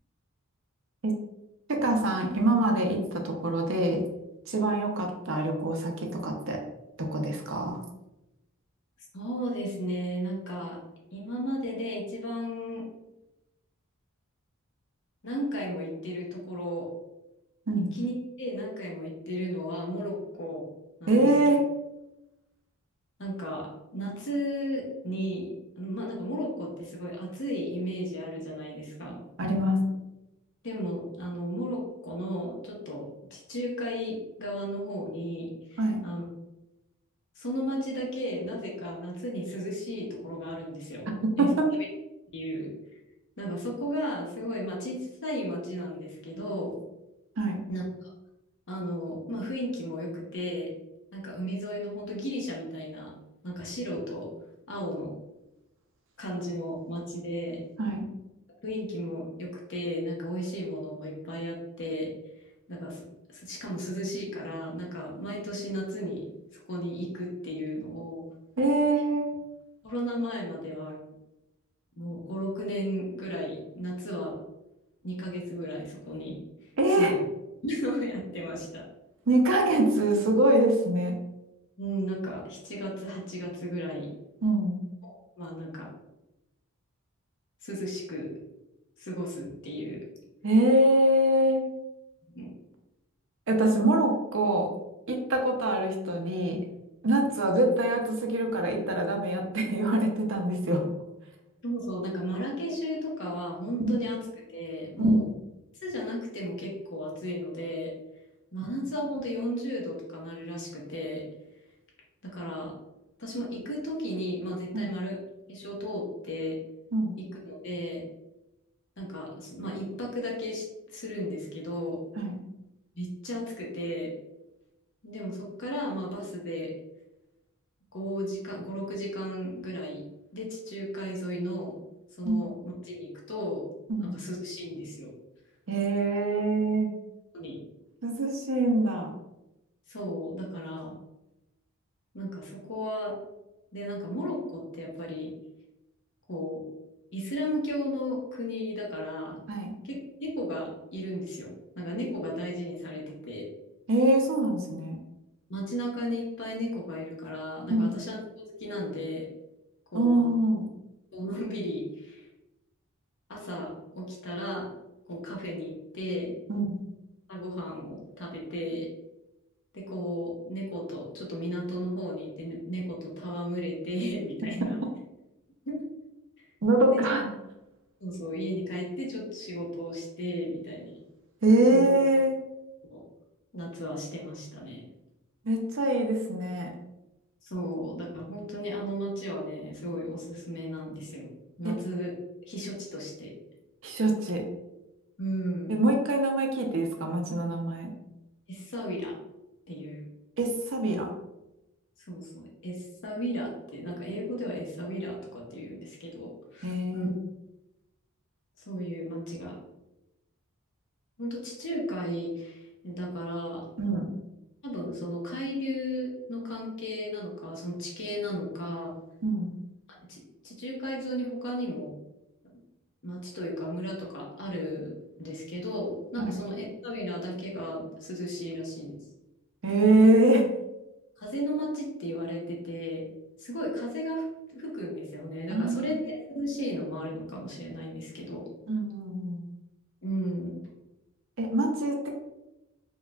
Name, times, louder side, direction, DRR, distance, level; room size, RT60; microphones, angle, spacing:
voice 1, 1.7-4.0 4.5-6.6 7.0-7.8 17.7-17.9 21.1-21.6 29.4-29.8 35.8-36.1 41.2-41.7 47.4-47.6 57.8-58.0 68.6-69.3 76.8-77.1 79.3-81.2 84.4-84.8 90.4-91.7 93.5-94.7 95.1-96.6 97.0-100.9 103.9-104.0 105.0-105.3 114.7-114.9 116.9-117.1 122.2-122.4 132.2-132.4 133.9-134.1 135.7-136.9 138.0-139.1 149.5-149.7 153.9-155.0 157.7-158.0 159.9-160.7 166.5-166.8 176.6-177.3 181.4-182.3 185.4-186.7 191.6-191.8 193.8-194.4 195.7-197.9 200.4-201.1 206.6-207.1 213.8-214.1 219.2-219.5 226.2-226.4 229.6-230.5 235.5-236.0 238.7-239.4 241.4-242.1, right 1 dB, 60° right, 2 dB, 0.6 m, -24 dB
voice 2, 9.1-10.8 11.1-12.8 15.2-16.9 17.9-18.1 18.4-20.6 21.0-21.3 23.2-25.5 25.8-29.2 30.6-33.0 33.3-36.3 37.4-41.1 41.4-41.5 42.3-42.7 43.4-46.7 47.7-47.8 48.7-50.7 51.1-53.1 53.4-54.3 54.7-55.1 56.2-57.6 58.6-62.1 62.7-66.2 66.7-68.2 69.8-71.0 72.0-74.4 75.0-76.4 76.9-77.2 77.6-78.8 81.8-84.1 85.0-85.9 87.6-88.3 89.0-90.0 92.3-92.5 101.6-105.2 105.8-107.9 108.5-111.2 112.2-112.7 113.2-115.2 115.5-116.6 117.2-118.0 119.0-120.6 120.9-122.0 123.0-124.1 125.0-126.7 127.9-130.0 130.3-131.8 132.2-133.6 134.0-135.1 137.3-137.6 139.9-141.0 142.1-143.1 143.7-145.3 146.3-146.6 147.1-149.4 149.8-153.4 155.5-159.3 159.9-160.2 161.1-162.2 163.3-164.7 165.1-166.3 167.3-168.9 169.7-174.8 175.7-175.8 176.9-177.0 178.0-181.0 181.7-181.9 182.9-183.0 183.5-184.8 187.4-191.3 191.6-192.1 192.5-193.3 195.2-195.8 198.5-199.1 199.7-200.0 202.1-207.1 208.6-209.6 211.2-213.7 214.6-218.9 219.9-221.9 223.0-229.0 231.2-233.1 233.4-234.2 234.5-238.4 240.0-240.6, equal, 55° left, -2 dB, 0.9 m, -34 dB
4.5 x 2.3 x 2.2 m, 0.94 s
head